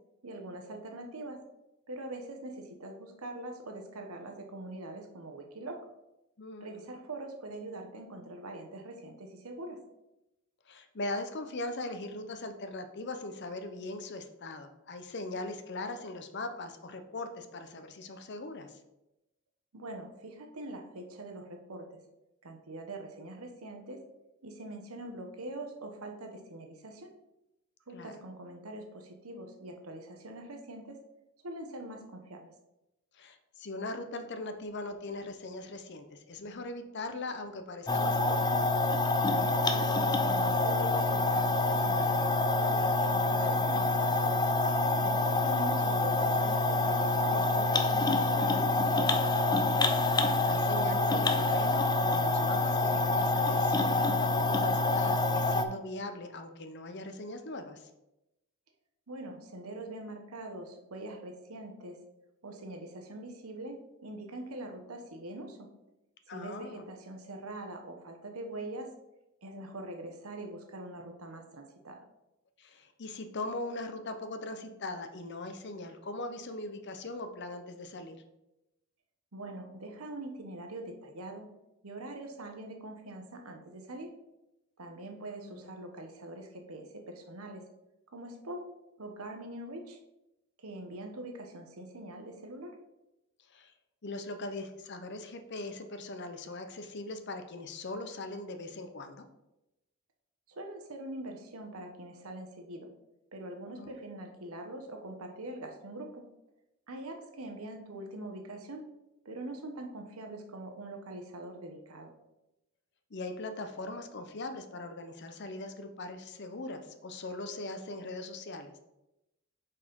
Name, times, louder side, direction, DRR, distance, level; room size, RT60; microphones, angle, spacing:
voice 1, 0.2-1.4 1.9-5.8 6.6-9.8 19.7-21.9 22.4-24.0 24.4-27.1 27.9-31.0 31.4-32.5 39.7-42.8 43.1-44.4 45.0-49.4 59.1-62.0 62.4-65.7 66.3-68.9 69.4-72.0 79.3-81.5 81.8-84.1 84.8-87.6 88.1-88.7 89.0-90.0 90.6-92.8 100.5-102.9 103.3-106.2 106.9-108.8 109.2-112.1, right 1 dB, 90° right, 4 dB, 1.0 m, -43 dB
voice 2, 6.4-6.8 10.7-18.8 27.9-28.1 33.1-38.6 43.5-43.8 50.1-57.9 66.3-66.9 72.6-78.2 85.3-85.7 93.5-93.7 94.0-99.2 103.8-103.9 113.1-118.7, left 2 dB, 55° left, 8 dB, 0.7 m, -40 dB
sound 1, 37.9-55.6, left 2 dB, 20° left, 0.4 m, -27 dB
5.5 x 4.2 x 5.3 m, 0.93 s
head